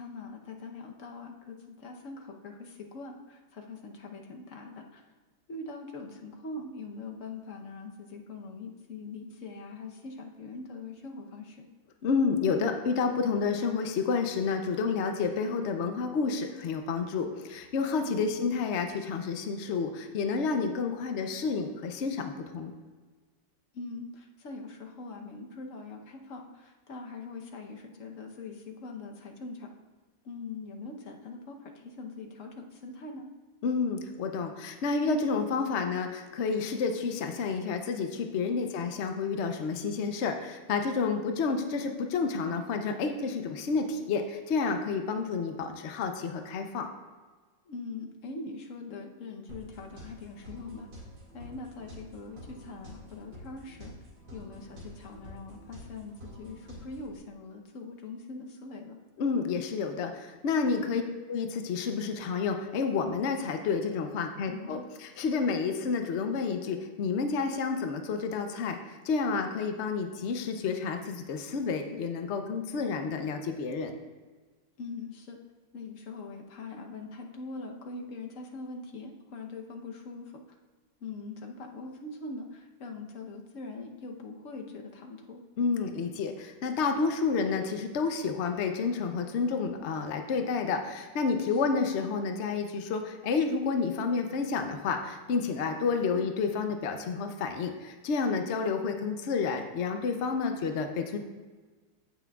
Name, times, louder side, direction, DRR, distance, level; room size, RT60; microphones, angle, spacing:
voice 1, 0.0-5.0 5.5-11.6 15.5-15.6 17.9-18.4 23.7-29.7 30.2-33.2 35.5-35.8 38.4-38.7 47.7-50.9 51.3-53.9 54.3-59.0 60.9-61.2 64.5-64.9 74.8-75.4 75.7-80.4 81.0-85.4 95.9-96.3, left 3 dB, 55° left, 2 dB, 1.1 m, -42 dB
voice 2, 12.0-22.7 33.6-46.9 59.2-61.0 61.3-68.8 69.0-73.9 85.6-101.2, left 5 dB, 80° left, 5 dB, 0.6 m, -30 dB
sound 1, 49.5-57.2, equal, 75° right, 2.7 m, -48 dB
16.0 x 6.0 x 2.3 m, 1.3 s
omnidirectional pair, 2.0 m